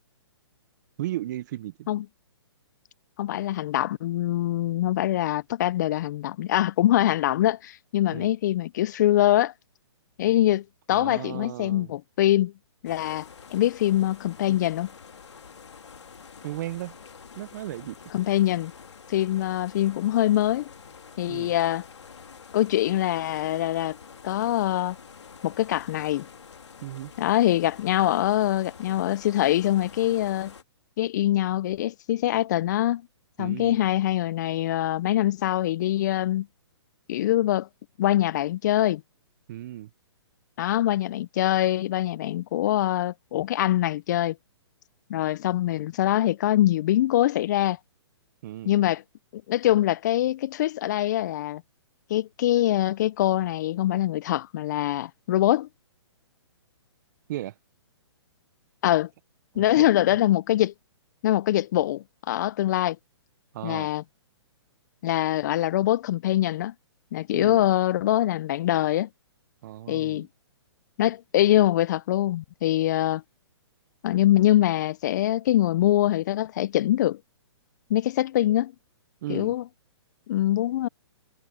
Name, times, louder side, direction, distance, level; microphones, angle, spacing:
voice 1, 1.0-1.9 8.1-8.3 10.9-11.9 16.4-17.0 17.4-18.0 21.3-21.5 26.8-27.1 33.4-33.9 39.5-39.9 48.4-48.7 57.3-57.5 59.5-60.2 63.5-63.9 67.3-67.7 69.6-70.3 79.2-79.5, right 14 dB, 40° right, 0.6 m, -35 dB
voice 2, 3.2-9.5 10.2-12.5 12.8-14.9 18.1-18.7 19.1-20.7 21.2-21.9 22.5-24.0 24.2-25.0 25.4-26.3 27.2-30.5 31.0-33.0 33.4-36.5 37.1-37.7 38.0-39.0 40.6-44.4 45.1-47.8 48.7-49.0 49.3-51.6 52.1-55.7 58.8-59.1 59.6-60.7 61.2-63.0 63.6-64.0 65.0-66.7 67.1-69.1 69.9-70.3 71.0-73.2 74.0-77.2 77.9-78.7 79.3-79.6 80.3-80.9, left 13 dB, 40° left, 0.4 m, -24 dB
sound 1, 12.9-30.6, left 6 dB, 85° left, 3.4 m, -47 dB
hypercardioid pair, 145°, 14 cm